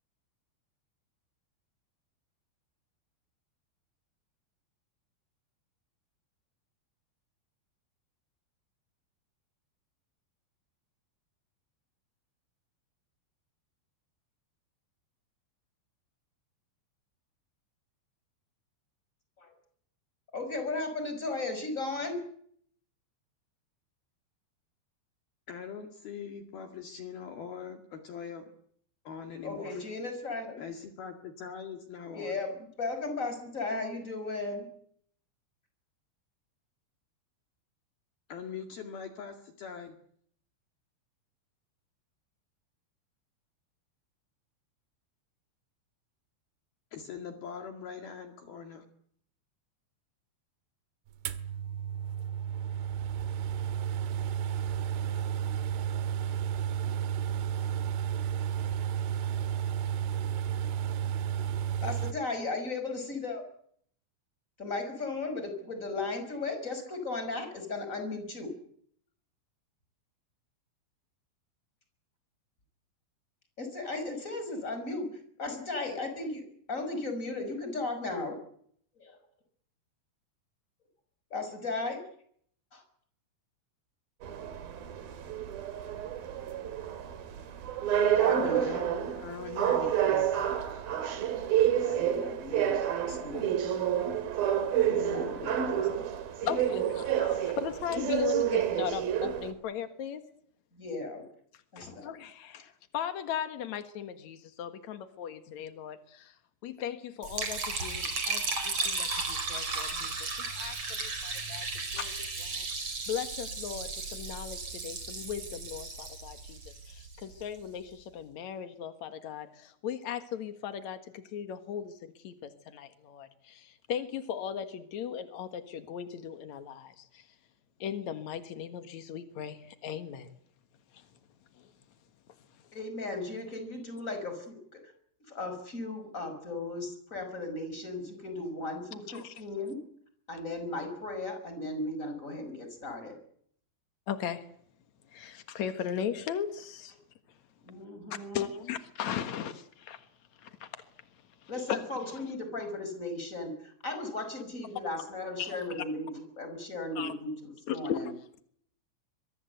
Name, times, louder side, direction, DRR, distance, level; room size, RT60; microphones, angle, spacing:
voice 1, 20.3-22.2 29.4-30.6 32.1-34.7 61.8-63.4 64.6-68.5 73.6-75.1 75.4-76.4 76.7-78.4 79.0-79.2 81.3-82.0 82.7-82.8 88.2-88.7 91.8-93.5 94.9-95.7 96.4-96.5 100.7-101.2 101.7-102.1 132.7-134.9 135.3-139.8 140.3-143.2 147.6-148.4 151.5-158.1, left 2 dB, 15° left, 6 dB, 5.6 m, -36 dB
voice 2, 25.5-28.4 29.1-29.8 30.6-32.4 38.3-40.0 46.9-48.9 88.3-90.5 94.9-96.0, left 6 dB, 55° left, 5 dB, 3.6 m, -42 dB
sound 1, 51.3-62.1, right 9 dB, 80° right, 3.8 m, -32 dB
sound 2, 84.2-99.5, right 10 dB, 55° right, 3.7 m, -29 dB
voice 3, 96.5-100.2 101.8-106.3 106.6-110.1 110.4-111.7 111.9-127.3 127.8-130.3 130.9-131.0 131.6-131.7 139.1-139.3 144.1-144.5 145.1-146.9 148.1-150.1 150.4-150.8 151.4-151.5 152.1-152.2 155.4-155.8 156.9-157.1 157.7-158.1, left 9 dB, 80° left, 9 dB, 1.6 m, -38 dB
Liquid, 107.2-117.4, right 3 dB, 30° right, 5.2 m, -35 dB
25.0 x 23.0 x 8.0 m, 0.65 s
omnidirectional pair, 5.8 m